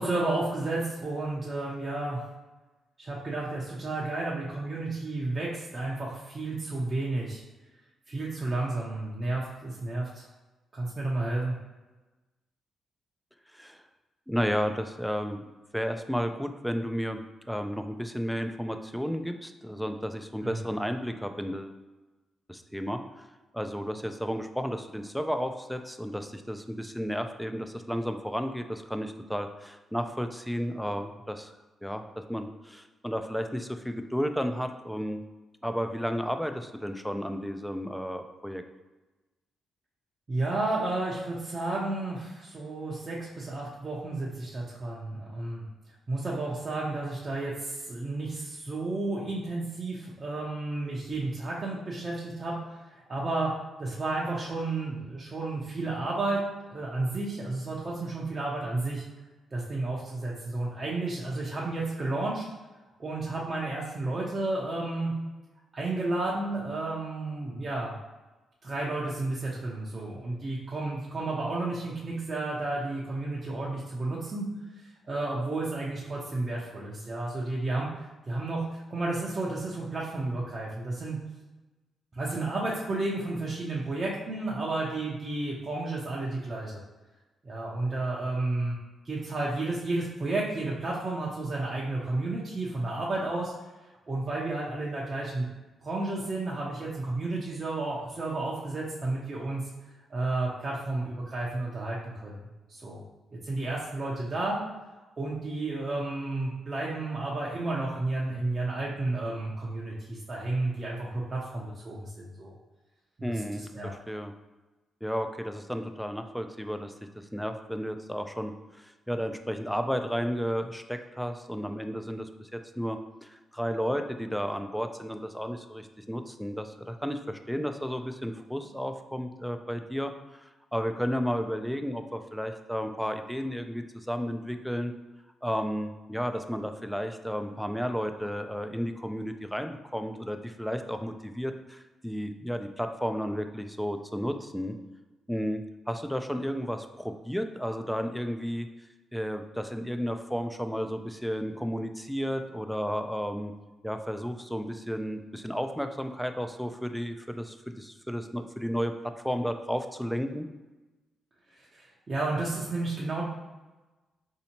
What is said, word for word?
Server aufgesetzt und, ähm, ja, ich habe gedacht, der ist total geil, aber die Community wächst einfach viel zu wenig, viel zu langsam. Nervt, es nervt. Kannst mir doch mal helfen? Na ja, das, ähm, wäre erst mal gut, wenn du mir, ähm, noch 'n bisschen mehr Informationen gibst, so dass ich so 'n besseren Mhm. Einblick habe in das Thema. Also, du hast jetzt davon gesprochen, dass du den Server aufsetzt und dass dich das 'n bisschen nervt eben, dass das langsam vorangeht. Das kann ich total nachvollziehen, äh, dass ja, dass man man da vielleicht nicht so viel Geduld dann hat, um aber wie lange arbeitest du denn schon an diesem, äh, Projekt? Ja, äh, ich würde sagen, so sechs bis acht Wochen sitze ich da dran. Ähm, muss aber auch sagen, dass ich da jetzt nicht so intensiv, ähm, mich jeden Tag damit beschäftigt habe, aber das war einfach schon schon viel Arbeit, äh, an sich. Also, es war trotzdem schon viel Arbeit an sich, das Ding aufzusetzen, so. Und eigentlich also, ich habe ihn jetzt gelauncht und habe meine ersten Leute, ähm, eingeladen. Ähm, ja, drei Leute sind bisher drin, so. Und die kommen die kommen aber auch noch nicht in Knicks, da da die Community ordentlich zu benutzen, äh, obwohl es eigentlich trotzdem wertvoll ist, ja. Also, die die haben die haben noch guck mal, das ist so das ist so plattformübergreifend. Das sind das sind Arbeitskollegen von verschiedenen Projekten, aber die die Branche ist alle die gleiche. Ja, und da, ähm, gibt's halt jedes jedes Projekt, jede Plattform hat so seine eigene Community von der Arbeit aus. Und weil wir halt alle in der gleichen Branche sind, habe ich jetzt 'n Community-Server Server aufgesetzt, damit wir uns, äh, plattformübergreifend unterhalten können. So, jetzt sind die ersten Leute da und die, ähm, bleiben aber immer noch in ihren in ihren alten, ähm, Communities da hängen, die einfach nur plattformbezogen sind, so. Und das das Mhm, nervt. verstehe. Ja, okay, das ist dann total nachvollziehbar, dass dich das nervt, wenn du jetzt da auch schon, ja, da entsprechend Arbeit reingesteckt hast und am Ende sind es bis jetzt nur drei Leute, die da an Bord sind und das auch nicht so richtig nutzen. Das das kann ich verstehen, dass da so 'n bisschen Frust aufkommt, äh, bei dir. Aber wir können ja mal überlegen, ob wir vielleicht da 'n paar Ideen irgendwie zusammen entwickeln, ähm, ja, dass man da vielleicht, ähm, 'n paar mehr Leute, äh, in die Community reinbekommt oder die vielleicht auch motiviert, die ja, die Plattform dann wirklich so zu nutzen. Hm, hast du da schon irgendwas probiert? Also, dann irgendwie, äh, das in irgend 'ner Form schon mal so bisschen kommuniziert oder, ähm, ja, versuchst so 'n bisschen bisschen Aufmerksamkeit auch so für die für das für das für das für die neue Plattform da drauf zu lenken? Ja, und das ist nämlich genau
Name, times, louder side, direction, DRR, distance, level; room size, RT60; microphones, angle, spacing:
voice 1, 0.0-2.2 3.0-7.4 8.1-10.3 10.7-11.5 20.4-20.6 40.3-45.6 46.1-52.8 53.1-53.5 53.8-56.4 56.7-59.0 59.5-62.4 63.0-65.1 65.7-68.0 68.6-74.5 74.7-78.6 78.9-81.2 82.1-86.8 87.4-88.8 89.0-93.5 94.1-95.5 95.8-99.6 100.1-103.0 103.4-104.6 105.2-112.5 113.2-113.9 161.5-163.2, right 2 dB, 35° right, -5 dB, 0.6 m, -32 dB
voice 2, 14.3-21.8 22.5-23.2 23.5-31.5 31.8-32.0 32.3-35.2 35.6-38.6 113.2-114.3 115.0-116.9 117.3-130.1 130.4-134.9 135.4-144.7 145.3-145.6 145.9-148.7 149.1-153.5 153.8-158.9 159.2-160.5, equal, ahead, 7 dB, 0.3 m, -33 dB
4.2 x 2.8 x 2.8 m, 1.1 s
cardioid pair, 85°, 0 cm